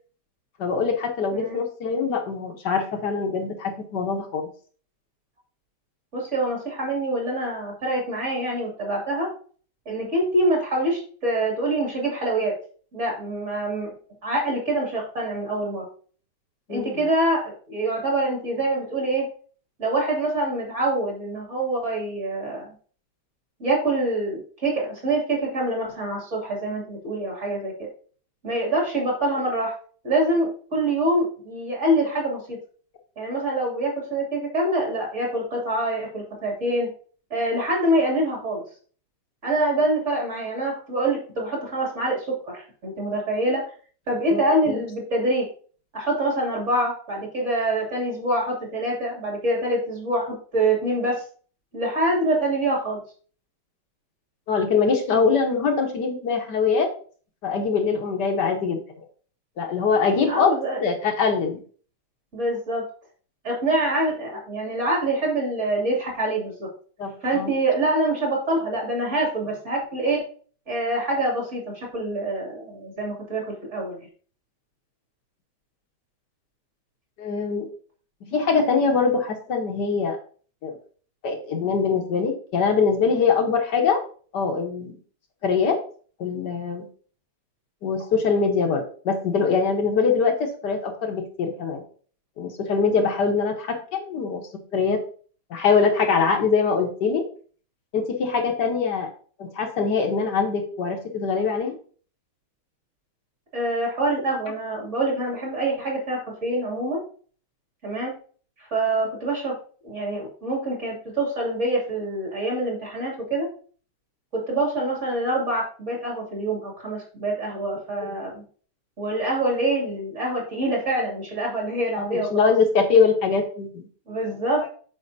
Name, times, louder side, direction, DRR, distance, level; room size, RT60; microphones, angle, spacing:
voice 1, 0.6-4.5 16.7-17.0 44.3-44.4 44.7-44.8 54.5-56.9 57.4-59.0 59.6-60.5 60.8-61.6 67.0-67.5 77.2-77.7 78.2-80.2 80.6-80.8 81.2-84.0 84.3-85.0 85.4-85.8 86.2-86.9 87.8-91.8 92.4-95.0 95.5-97.2 97.9-99.1 99.4-101.7 118.0-118.2 122.0-123.9, left 5 dB, 75° left, 3 dB, 1.7 m, -23 dB
voice 2, 1.3-1.6 6.1-9.3 9.9-12.5 12.9-14.0 14.2-15.8 16.7-19.3 19.8-22.7 23.6-27.9 28.4-29.7 30.0-32.6 33.2-36.9 37.3-38.6 39.4-43.6 44.1-45.5 45.9-51.2 51.7-53.0 60.3-60.8 62.3-62.8 63.4-66.7 67.2-70.2 70.7-74.0 103.5-107.0 107.8-108.1 108.7-109.5 109.8-113.5 114.3-118.4 119.0-122.5 124.1-124.7, right 1 dB, 40° right, -2 dB, 2.8 m, -25 dB
7.6 x 5.9 x 2.7 m, 0.42 s
omnidirectional pair, 1.9 m